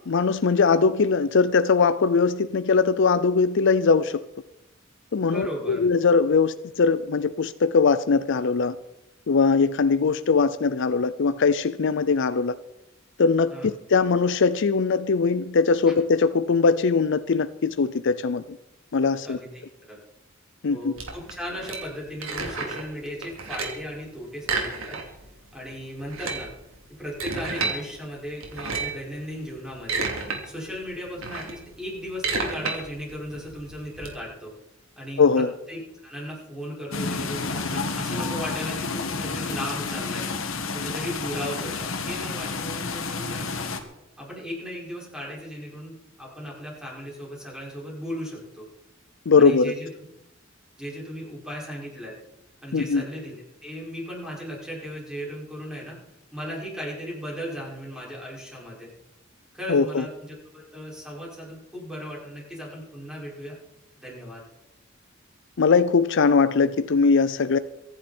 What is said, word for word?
माणूस म्हणजे अधोगतीला जर त्याचा वापर व्यवस्थित नाही केला, तर तो अधोगतीलाही जाऊ शकतो. तर बरोबर. म्हणून जर व्यवस्थित जर म्हणजे पुस्तकं वाचण्यात घालवला किंवा एखादी गोष्ट वाचण्यात घालवला किंवा काही शिकण्यामध्ये घालवला, तर नक्कीच हां. त्या मनुष्याची उन्नती होईल. त्याच्यासोबत त्याच्या कुटुंबाची उन्नती नक्कीच होती त्याच्यामधून. मला असं अगदी वाटतं. खरं. हं, हो, हं. खूप छान अशा पद्धतीने तुम्ही सोशल मीडियाचे फायदे आणि तोटे सांगितलात आणि म्हणतात ना, की प्रत्येकाने आयुष्यामध्ये किंवा आपल्या दैनंदिन जीवनामध्ये सोशल मीडियापासून ॲटलीस्ट एक दिवस तरी काढावा, जेणेकरून जसं तुमचा मित्र काढतो आणि हो, हो. प्रत्येक जणांना फोन करतो, असं नको वाटायला, की तो कुठेतरी लांब चाललाय, कुठेतरी दुरावतोय. हे न वाटता आपण एक ना एक दिवस काढायचे, जेणेकरून आपण आपल्या फॅमिलीसोबत, सगळ्यांसोबत बोलू शकतो. आणि जे जे बरोबरच. जे जे तुम्ही उपाय सांगितलेत आणि हं, जे हं. सल्ले दिले, ते मी पण माझ्या लक्षात ठेवेल, जेणेकरून आहे ना, मलाही काहीतरी बदल जाणवेल माझ्या आयुष्यामध्ये. हो, खरंच मला हो. तुमच्यासोबत अ, संवाद साधून खूप बरं वाटलं. नक्कीच आपण पुन्हा भेटूया. धन्यवाद. मलाही खूप छान वाटलं, की तुम्ही या सगळ्या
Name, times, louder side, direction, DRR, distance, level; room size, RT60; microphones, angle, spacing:
voice 1, 0.1-4.2 5.1-8.8 9.3-12.5 13.2-18.6 18.9-19.4 20.6-20.9 35.2-35.5 49.3-49.7 52.7-53.0 59.7-60.0 65.6-67.6, left 4 dB, 65° left, 13 dB, 0.5 m, -21 dB
voice 2, 5.3-5.8 13.5-13.7 19.2-20.0 20.7-25.0 25.5-26.5 27.0-30.0 30.4-34.5 35.0-40.3 40.7-43.6 44.2-48.7 49.4-49.9 50.8-52.2 52.6-53.4 53.6-56.0 56.3-58.9 59.5-63.6 64.0-64.4, equal, 5° right, -4 dB, 5.8 m, -36 dB
sound 1, 21.0-22.9 23.2-23.9 24.4-25.3 25.6-25.7 26.0-27.8 28.4-29.0 29.6-30.4 30.7-34.1, right 4 dB, 85° right, 3.2 m, -31 dB
sound 2, 36.9-43.8, left 4 dB, 80° left, 2.1 m, -30 dB
24.0 x 10.5 x 4.4 m, 0.90 s
head